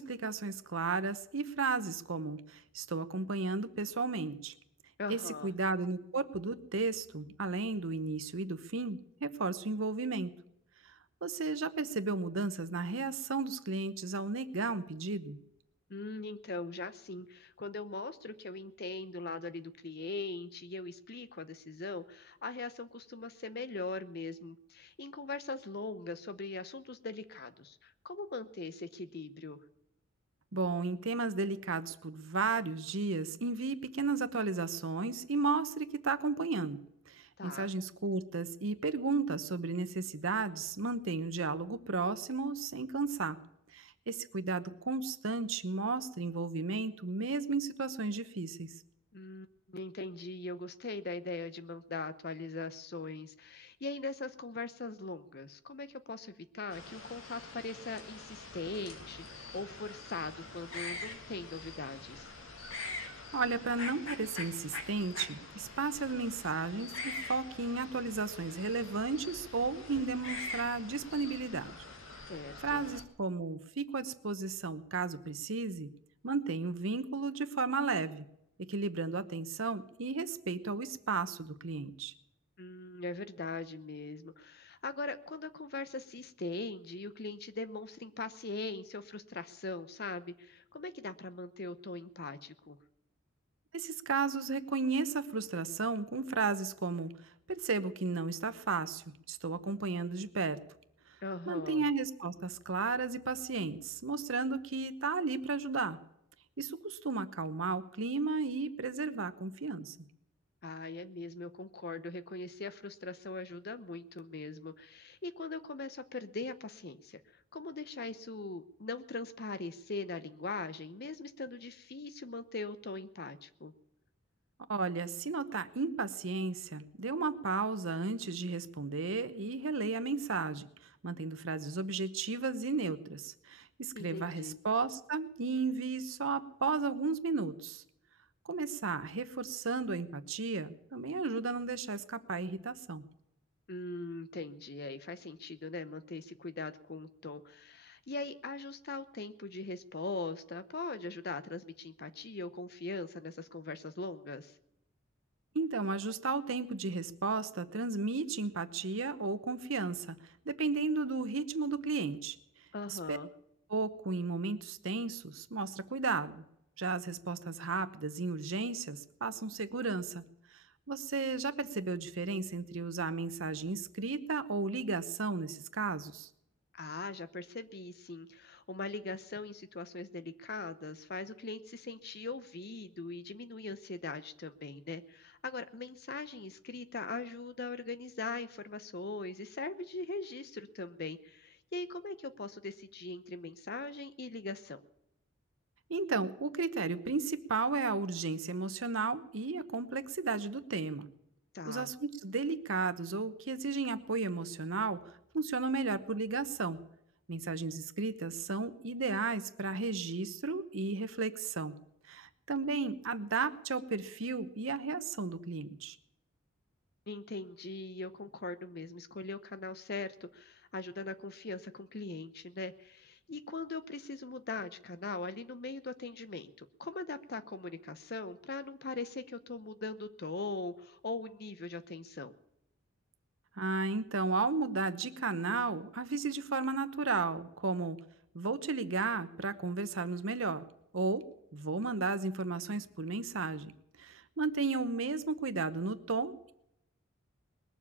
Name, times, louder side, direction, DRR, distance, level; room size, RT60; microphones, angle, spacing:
voice 1, 0.0-4.5 5.1-10.3 11.2-15.4 30.5-36.8 37.1-43.4 43.7-48.7 63.3-71.8 72.6-75.9 76.2-78.2 78.7-82.1 93.7-97.1 97.5-100.6 101.5-106.0 106.6-110.0 124.7-130.6 131.0-137.8 138.5-143.0 155.5-160.1 160.5-162.4 162.9-163.2 163.7-166.4 166.8-170.2 170.9-176.3 195.9-201.1 201.6-205.0 205.3-206.8 207.3-211.7 212.1-215.9 233.6-238.0 238.3-240.6 240.9-241.2 241.5-243.7 244.0-246.5, right 4 dB, 90° right, 12 dB, 1.0 m, -34 dB
voice 2, 5.0-5.5 15.9-29.6 37.4-37.7 49.1-62.3 72.3-72.8 82.6-92.8 101.2-101.8 110.6-123.7 134.0-134.6 143.7-154.6 162.7-163.3 176.7-194.8 201.5-201.9 217.1-232.3, left 3 dB, 50° left, 14 dB, 0.8 m, -41 dB
sound 1, 56.7-73.0, left 3 dB, 85° left, 2.2 m, -45 dB
20.5 x 7.3 x 8.5 m, 0.79 s
head